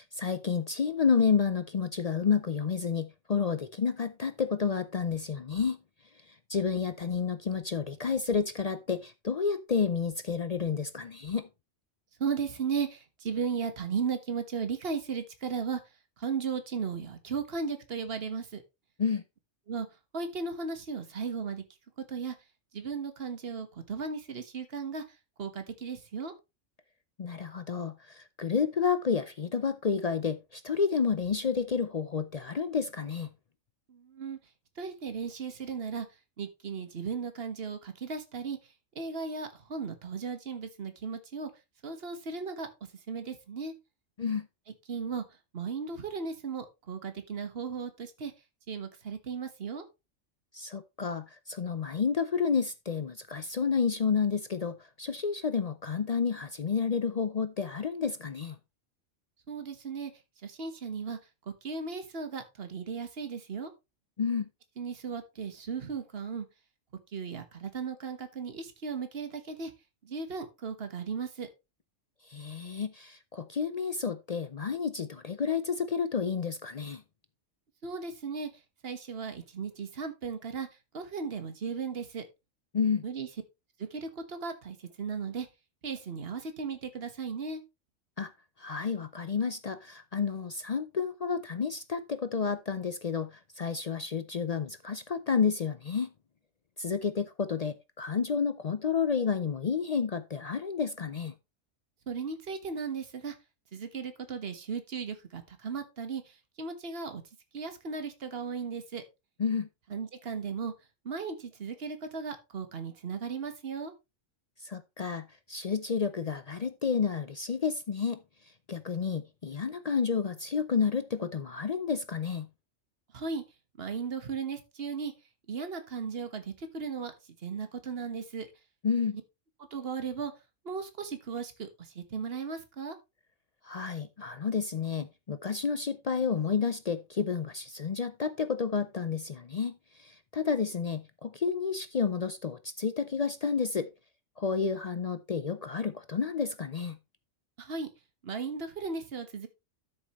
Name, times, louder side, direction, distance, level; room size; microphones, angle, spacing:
voice 1, 0.0-5.8 6.5-11.5 19.0-19.2 27.2-33.3 44.2-44.5 50.5-58.6 64.2-64.5 72.3-77.0 82.7-83.0 88.2-88.3 88.6-96.1 96.8-101.3 109.4-109.7 114.6-118.2 118.7-122.5 128.8-129.2 133.6-143.9 144.4-147.0, left 6 dB, 50° left, 0.5 m, -30 dB
voice 2, 12.2-15.8 16.2-18.6 19.7-19.9 20.1-21.6 22.1-22.3 22.7-25.0 25.4-26.3 33.9-34.4 34.8-36.1 36.4-38.6 38.9-41.5 41.8-42.7 43.1-43.7 44.9-45.2 45.5-48.3 48.7-49.8 59.5-60.1 60.4-61.2 61.6-63.7 64.8-66.5 67.1-69.7 70.0-71.5 77.8-78.5 78.8-80.7 80.9-82.3 83.0-83.3 83.8-85.5 85.8-87.6 102.1-103.3 103.7-107.2 107.5-109.0 109.9-110.7 111.0-113.9 123.1-123.4 123.8-125.1 125.5-127.1 127.4-128.5 129.7-130.3 130.6-133.0 147.6-147.9 148.2-149.5, right 5 dB, 50° right, 1.6 m, -36 dB
12.0 x 6.9 x 3.1 m
omnidirectional pair, 1.3 m